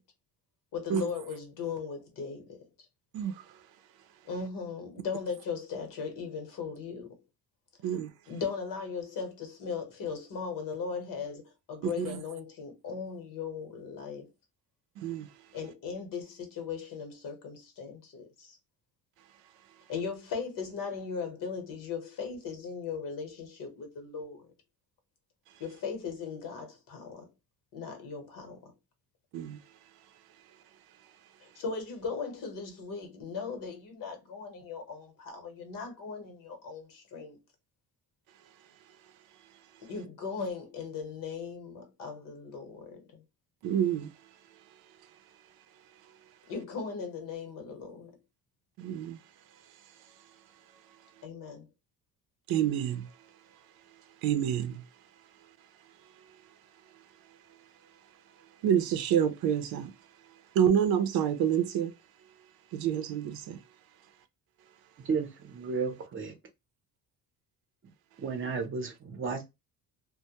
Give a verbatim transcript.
what the Lord was doing with David. Mm-hmm. Don't let your stature even fool you. Mm-hmm. Don't allow yourself to smell, feel small when the Lord has a great mm-hmm. anointing on your life. Mm-hmm. And in this situation of circumstances. And your faith is not in your abilities. Your faith is in your relationship with the Lord. Your faith is in God's power, not your power. Mm-hmm. So as you go into this week, know that you're not going in your own power. You're not going in your own strength. You're going in the name of the Lord. Mm-hmm. You're going in the name of the Lord. Mm-hmm. Amen. Amen. Amen. Minister Cheryl, pray us out. No, no, no, I'm sorry. Valencia, did you have something to say? Just real quick. When I was watching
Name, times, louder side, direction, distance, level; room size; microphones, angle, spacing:
voice 1, 0.7-2.6 4.2-7.2 8.3-14.3 15.5-18.5 19.9-24.5 25.6-27.3 27.7-28.7 31.4-37.4 39.8-43.2 46.5-48.2 51.2-51.7, left 5 dB, 60° left, 1.0 m, -38 dB
voice 2, 3.1-3.4 7.8-8.1 11.8-12.2 15.0-15.3 29.3-29.6 43.6-44.1 48.8-49.2 52.5-53.1 54.2-54.8 58.6-59.9 60.5-61.9 62.7-63.6, right 9 dB, 80° right, 0.5 m, -28 dB
voice 3, 65.0-66.3 68.2-69.4, right 5 dB, 35° right, 0.7 m, -33 dB
2.1 x 2.1 x 2.8 m
cardioid pair, 125°, 36 cm